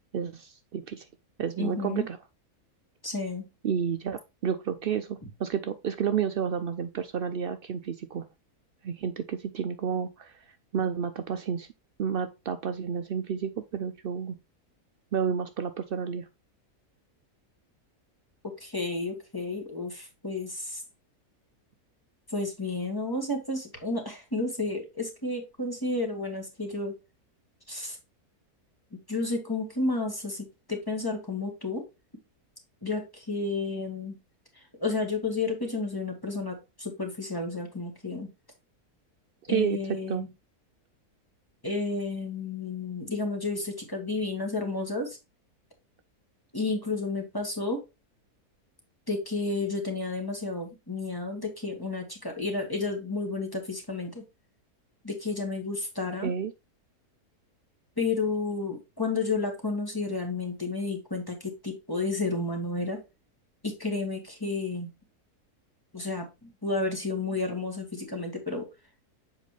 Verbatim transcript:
es difícil, es muy Ujú. complicado. Sí, Y ya, yo creo que eso, más que todo, es que lo mío se basa más en personalidad que en físico. Hay gente que sí tiene como más mata paciencia, mata pasiones en físico, pero yo me voy más por la personalidad. ok, ok. Uf, pues, pues bien, ¿no? O sea, pues, no, no sé, es que considero, bueno, es que yo, yo sé como que más así de pensar como tú, ya que, o sea, yo considero que yo no soy una persona superficial, o sea, como que, Sí, eh, exacto. eh, digamos, yo he visto chicas divinas, hermosas, e incluso me pasó de que yo tenía demasiado miedo de que una chica, y era, ella es muy bonita físicamente, de que ella me gustara, Ok. pero cuando yo la conocí realmente me di cuenta qué tipo de ser humano era, y créeme que, o sea, pudo haber sido muy hermosa físicamente, pero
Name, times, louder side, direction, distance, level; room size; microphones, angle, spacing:
voice 1, 0.1-1.1 1.4-2.2 3.6-8.2 8.8-10.3 10.7-11.7 12.0-14.4 15.1-16.3 39.4-40.2 56.2-56.5, right 7 dB, 85° right, 0.5 m, -30 dB
voice 2, 1.6-2.1 3.0-3.4 18.6-20.8 22.3-26.9 27.7-28.0 28.9-31.8 32.8-34.2 34.8-38.3 39.5-40.3 41.6-45.2 46.5-47.8 49.1-54.2 55.0-56.3 58.0-63.0 63.6-64.9 65.9-68.7, left 3 dB, 15° left, 1.8 m, -31 dB
7.4 x 5.0 x 3.2 m
omnidirectional pair, 1.6 m